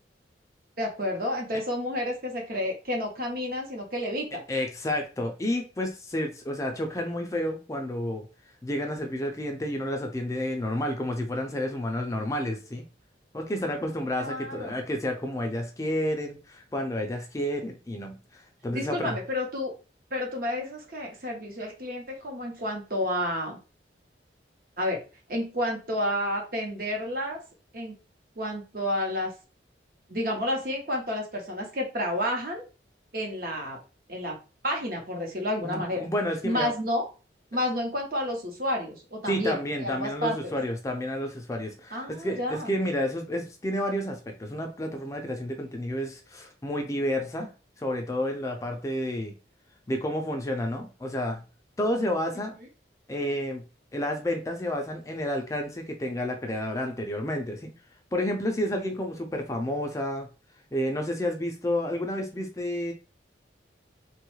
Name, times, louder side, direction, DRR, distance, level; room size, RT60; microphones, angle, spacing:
voice 1, 0.8-4.4 14.2-14.8 18.7-19.7 20.1-23.6 24.8-25.0 25.3-27.4 27.7-27.9 28.4-29.3 30.1-32.6 33.1-33.8 34.1-34.4 34.6-36.1 36.4-37.1 37.5-40.5 41.9-42.7, left 1 dB, 50° right, 1 dB, 0.9 m, -30 dB
voice 2, 4.5-8.3 8.6-12.8 13.3-19.2 35.6-36.7 39.2-47.5 47.8-49.3 49.9-51.4 51.8-52.5 53.1-53.6 53.9-57.7 58.1-60.3 60.7-62.9, left 1 dB, 15° left, 3 dB, 0.4 m, -30 dB
3.0 x 2.3 x 3.0 m, 0.33 s
head